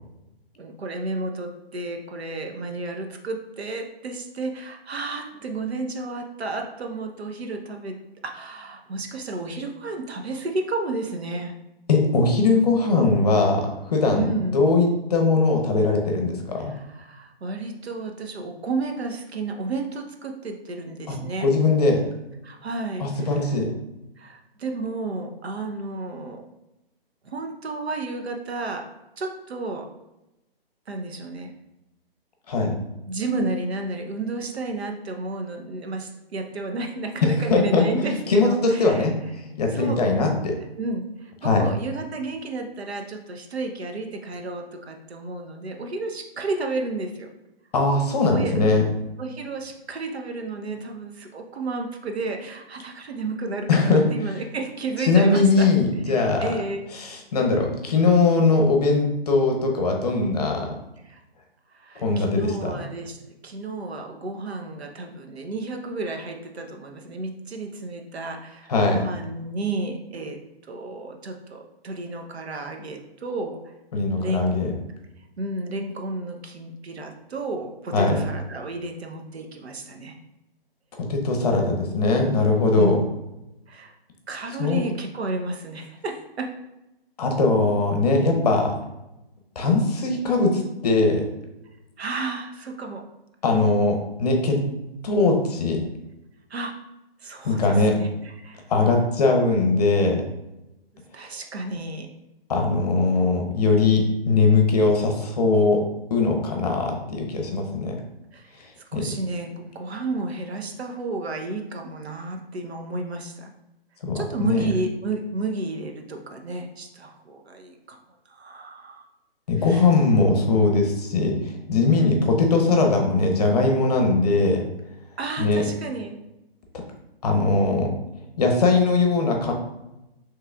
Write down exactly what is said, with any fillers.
うん、これメモ取って、これマニュアル作ってってして、はあって午前中終わったと思うとお昼食べあ、もしかしたらお昼ご飯食べ過ぎかもですね。え、お昼ご飯は普う段ん。どういったものを食べられてるんですか？割と私お米が好きなお弁当作ってってるんですあ、ご自ね。分で。あ、はい。素晴らしい。でも、あの、本当は夕方、ちょっと、なんでしょうね、はい。ジムなりなんなり運動したいなって思うの、ね、ま、しやってはない、なかなかやれないんです気持ちけど、としてはね、やってみたいそう、なって。うん。午後、はい。夕方元気だったらちょっと一息歩いて帰ろうとかって思うので、お昼しっかり食べるんですよ。ああ、そうなんですおやね。お昼をしっかり食べるので、多分すごく満腹で、あ、だから眠くなるかなって今ね、気づいちなみちゃいました。に、じゃあ、ええ。なんだろう、昨日のお弁当とかはどんな献昨日立でした？はでし昨日はご飯が多分ね、にひゃくぐらい入ってたと思いますね。みっちり詰めたごはい。飯に、えっと、ちょっと鶏の唐揚げと、鶏の唐れん揚げ。うん、レンコンのきんぴらとポテトサラはい。ダを入れて持って行きましたね。ポテトサラダですね。なるほうん。ど。カロリーそう結構ありますね。あとね、やっぱ炭水化物ってはあ、そうかも。あの、ね、血糖値あ、そうでがね、すね。上がっちゃうんで、確かに。あの、より眠気を誘うのかなっていう気がしますね。少ね、しね、ごご飯を減らした方がいいかもなって今思いました。ちょっとそうね。麦む麦入れるとかね、した方がいいかもね、ご飯もそうですし、地味にポテトサラダもね、じゃがいもなんで、な。ああ、確ね、かに。たあの、野菜のようなか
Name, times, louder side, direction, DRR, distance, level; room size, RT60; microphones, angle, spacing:
voice 1, 0.6-11.5 14.1-14.6 16.7-21.5 22.4-23.5 24.2-26.4 27.2-28.9 29.2-29.9 30.9-31.5 33.1-39.1 39.7-40.1 40.8-47.3 48.3-48.6 49.2-55.7 56.1-56.9 61.0-61.2 61.7-63.2 63.4-70.4 70.7-73.6 74.2-74.6 75.4-80.2 82.8-83.2 83.7-83.9 84.3-86.5 92.0-93.0 96.5-96.8 97.2-98.7 101.1-102.1 108.3-108.5 108.9-113.5 114.1-118.0 118.3-119.0 119.6-119.9 125.2-126.2, right 3 dB, 90° right, 3 dB, 0.8 m, -32 dB
voice 2, 11.9-14.3 14.5-16.7 21.1-22.0 23.0-23.7 32.5-32.8 37.2-39.2 39.6-40.6 41.4-41.7 47.7-48.9 53.7-54.0 55.0-56.5 57.0-60.7 62.0-62.8 68.7-69.0 73.9-74.7 77.9-78.2 80.9-83.0 84.6-84.8 87.2-88.8 89.6-91.3 93.4-94.6 95.0-95.8 97.4-97.9 98.7-100.2 102.5-105.8 106.1-108.0 108.9-109.1 114.0-114.6 119.5-124.6 125.4-125.6 127.2-127.9 128.4-129.5, left 3 dB, 40° left, 2 dB, 0.8 m, -20 dB
5.7 x 3.2 x 2.4 m, 0.94 s
hypercardioid pair, 160°, 31 cm